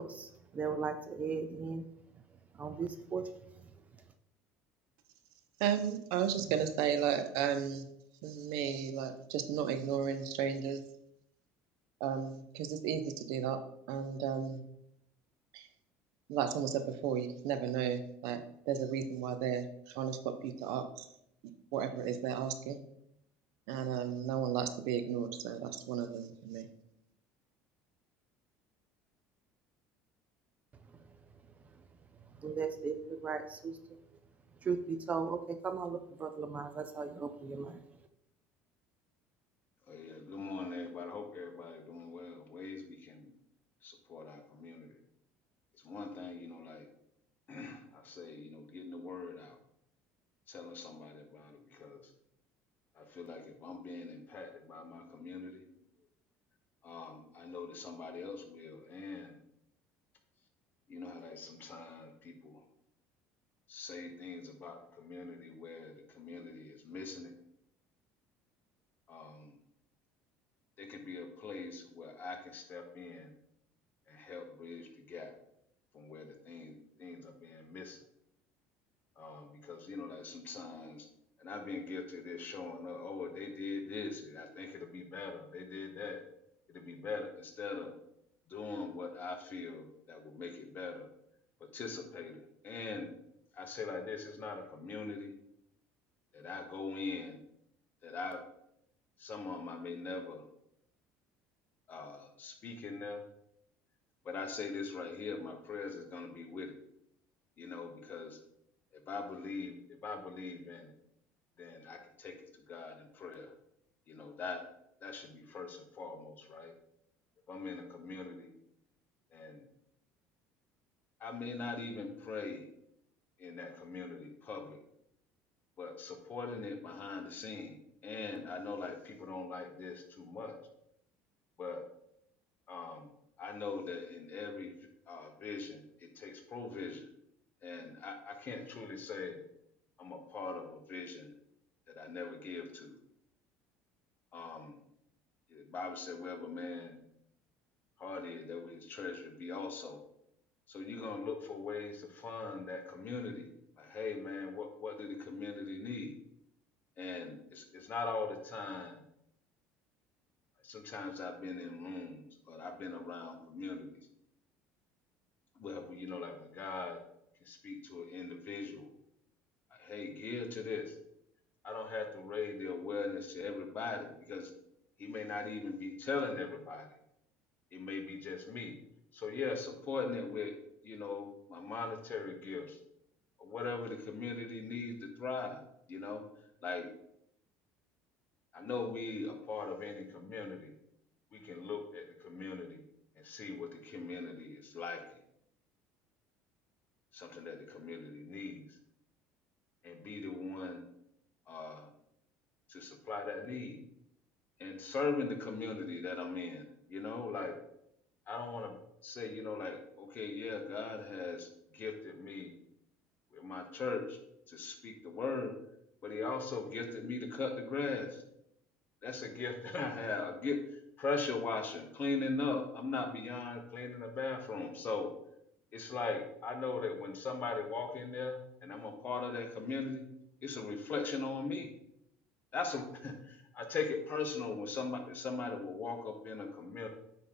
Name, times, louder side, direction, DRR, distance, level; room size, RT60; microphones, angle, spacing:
voice 1, 0.0-1.9 2.5-3.3 32.4-33.8 34.6-37.8, right 5 dB, 25° right, 9 dB, 0.5 m, -37 dB
voice 2, 5.6-7.8 8.2-10.8 12.0-13.6 13.9-14.6 15.5-15.7 16.3-21.1 21.7-22.8 23.7-26.7, right 8 dB, 80° right, 10 dB, 0.7 m, -34 dB
voice 3, 39.9-43.3 43.8-45.0 45.8-46.9 47.5-49.6 50.5-52.1 52.9-55.8 56.8-59.3 60.9-62.6 63.7-67.3 69.1-69.5 70.8-73.3 74.1-75.3 75.9-78.0 79.2-81.1 81.4-86.2 86.7-87.9 88.5-91.1 91.7-93.1 93.5-95.3 96.3-97.4 98.0-98.4 99.2-100.4 101.9-103.2 104.2-106.8 107.6-108.4 108.9-109.8 110.0-110.9 111.6-112.3 112.7-113.5 114.1-114.6 115.0-116.7 117.5-118.5 119.3-119.7 121.2-122.7 123.4-124.8 125.8-130.6 131.6-131.8 132.7-133.1 133.4-134.7 135.1-137.1 137.6-139.4 140.0-141.3 141.9-143.0 144.3-144.8 145.5-147.0 148.0-150.0 150.7-153.5 153.8-156.1 157.0-159.0 160.6-164.0 165.6-167.0 167.4-168.9 169.7-171.0 171.6-174.5 175.0-176.9 177.7-178.7 179.1-180.5 180.8-182.8 183.4-185.6 185.9-186.2 186.6-186.9 188.5-190.7 191.3-192.8 193.2-195.2 197.1-198.8 199.8-200.8 201.5-201.9 202.7-203.8 204.6-207.6 208.3-208.7 209.0-212.5 213.3-214.2 214.5-215.5 216.0-218.2 219.0-225.1 225.7-230.0 230.4-231.7 232.5-236.9, left 4 dB, 35° left, 4 dB, 1.2 m, -41 dB
9.3 x 3.7 x 3.9 m, 0.75 s
cardioid pair, 130°, 5 cm